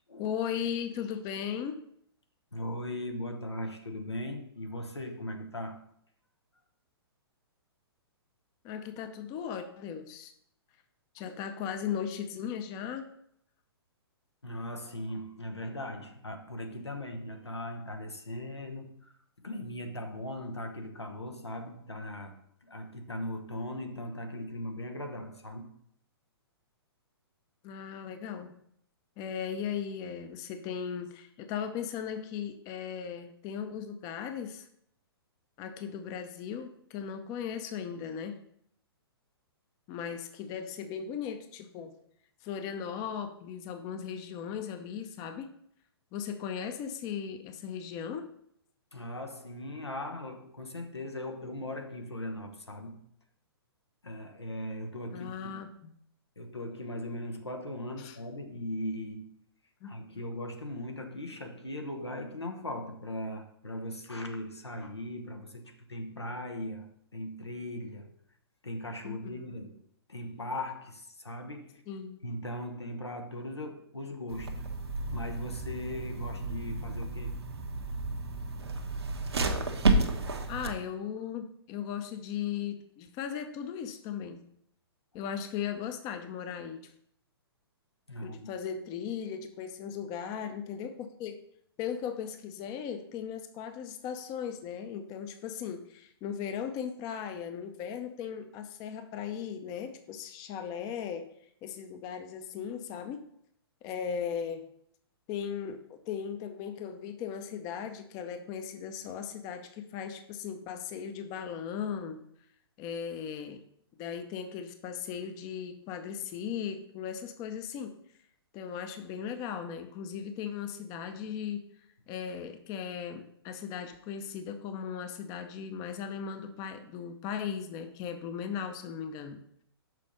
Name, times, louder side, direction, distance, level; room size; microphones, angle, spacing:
voice 1, 0.2-1.8 8.6-10.3 11.1-13.1 27.6-28.5 29.2-34.7 35.6-38.4 39.9-41.9 42.4-45.5 46.1-48.3 55.1-55.9 58.0-58.2 59.8-60.2 69.0-69.6 71.9-72.2 80.5-84.4 85.1-86.9 88.2-91.4 91.8-101.3 101.6-103.2 103.8-104.7 105.3-112.2 112.8-113.6 114.0-118.0 118.5-121.7 122.1-129.4, left 8 dB, 30° left, 0.7 m, -37 dB
voice 2, 2.5-5.8 14.4-22.3 22.6-25.7 48.9-53.0 54.0-55.6 56.4-59.3 59.8-68.1 68.6-69.8 70.1-71.8 72.2-74.7 75.1-77.4 88.1-88.5, left 1 dB, 90° left, 1.2 m, -39 dB
sound 1, 74.3-80.7, right 2 dB, 75° right, 1.2 m, -31 dB
6.6 x 5.2 x 5.2 m
figure-of-eight pair, 120°, 13 cm